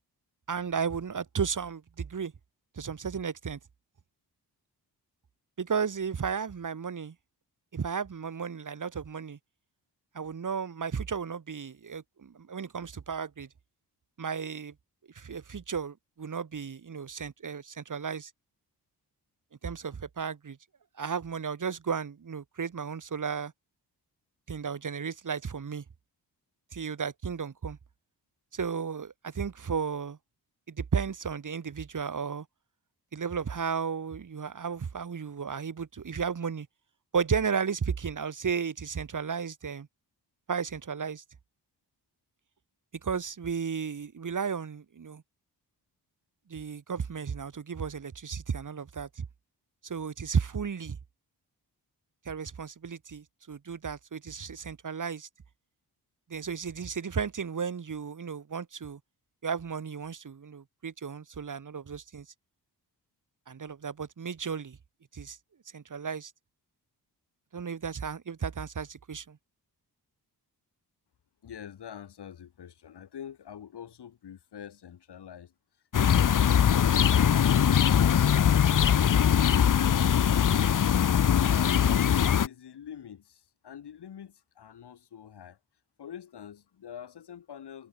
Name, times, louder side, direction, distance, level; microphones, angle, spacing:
voice 1, 0.5-2.3 2.7-3.6 5.6-7.2 7.7-9.4 10.1-13.5 14.2-14.7 15.1-18.3 19.6-20.6 21.0-23.5 24.5-25.8 26.7-27.8 28.5-30.2 30.7-32.5 33.1-36.7 37.1-39.9 40.5-41.2 43.0-45.2 46.5-49.3 49.8-51.0 52.3-55.3 56.3-59.0 59.4-62.3 63.5-64.8 65.1-65.4 65.7-66.3 67.5-69.4, right 6 dB, 50° right, 3.8 m, -34 dB
voice 2, 71.4-75.5 76.0-79.5 81.1-85.6 86.0-87.9, left 9 dB, 75° left, 3.6 m, -45 dB
sound 1, 75.9-82.5, left 8 dB, 50° left, 1.0 m, -22 dB
wide cardioid pair, 115°, 40 cm